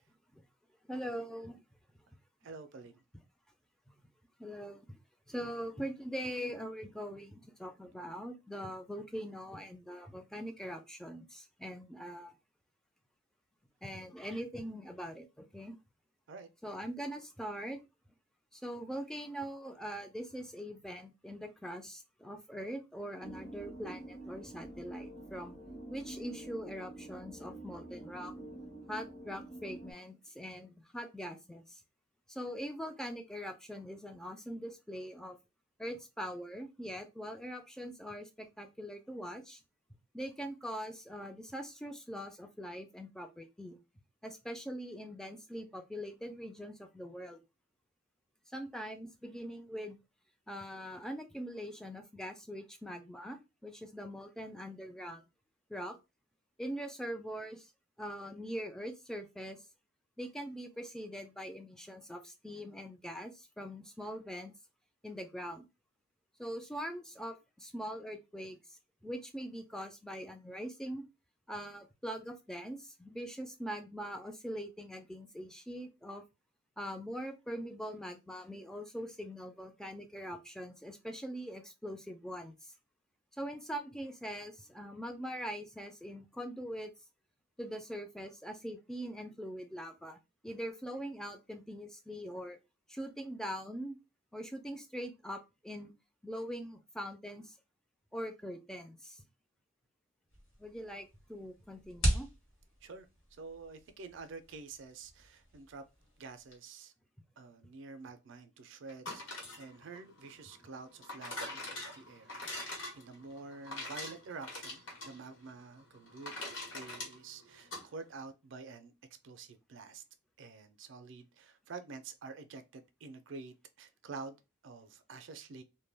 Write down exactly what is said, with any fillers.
Hello. Hello, Pauline. Hello. So for today, uh, we're going to talk about the volcano and the volcanic eruptions and uh, and anything about it. Okay. All right. So I'm gonna start. So volcano, uh, this is a vent in the crust of Earth or another planet or satellite from which issue eruptions of molten rock, hot rock fragments, and hot gases. So a volcanic eruption is an awesome display of Earth's power, yet while eruptions are spectacular to watch, they can cause uh, disastrous loss of life and property, especially in densely populated regions of the world. Sometimes beginning with uh, an accumulation of gas-rich magma, which is the molten underground rock, in reservoirs uh, near Earth's surface. They can be preceded by emissions of steam and gas from small vents in the ground. So swarms of small earthquakes, which may be caused by a rising uh, plug of dense, viscous magma oscillating against a sheet of uh, more permeable magma, may also signal volcanic eruptions, especially explosive ones. So in some cases, uh, magma rises in conduits to the surface as a thin and fluid lava, either flowing out continuously or shooting down or shooting straight up in glowing fountains or curtains. Would you like to continue? Sure. So I think in other cases, and drop gases uh, near magma into shreds and hurl vicious clouds of lava into the air. In a more violent eruption, the magma conduit is poured out by an explosive blast, and solid fragments are ejected in a great cloud of ashes lake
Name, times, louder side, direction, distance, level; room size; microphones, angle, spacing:
voice 1, 0.8-1.6 4.4-5.0 5.3-12.3 13.8-15.8 16.6-17.8 18.5-25.6 25.9-28.3 28.9-31.8 32.3-35.4 35.8-39.6 40.1-43.8 44.2-47.4 48.5-50.0 50.5-55.2 55.7-56.0 56.6-57.7 58.0-59.6 60.2-64.5 65.0-65.7 66.4-68.6 69.0-71.0 71.5-76.2 76.8-82.7 83.4-86.9 87.6-92.6 92.9-94.0 94.3-95.9 96.2-97.5 98.1-99.2 100.6-102.3, equal, 5° left, 0.3 m, -42 dB
voice 2, 2.4-2.9 16.3-16.5 102.8-103.1 103.4-105.8 106.2-106.9 107.4-116.3 116.7-118.9 119.2-120.0 120.4-125.6, right 4 dB, 65° right, 0.4 m, -48 dB
sound 1, 23.2-29.9, right 2 dB, 35° left, 0.8 m, -47 dB
sound 2, 100.3-106.6, right 1 dB, 85° left, 1.2 m, -39 dB
sound 3, 108.9-117.8, left 2 dB, 65° left, 1.1 m, -44 dB
2.2 x 2.1 x 3.3 m
head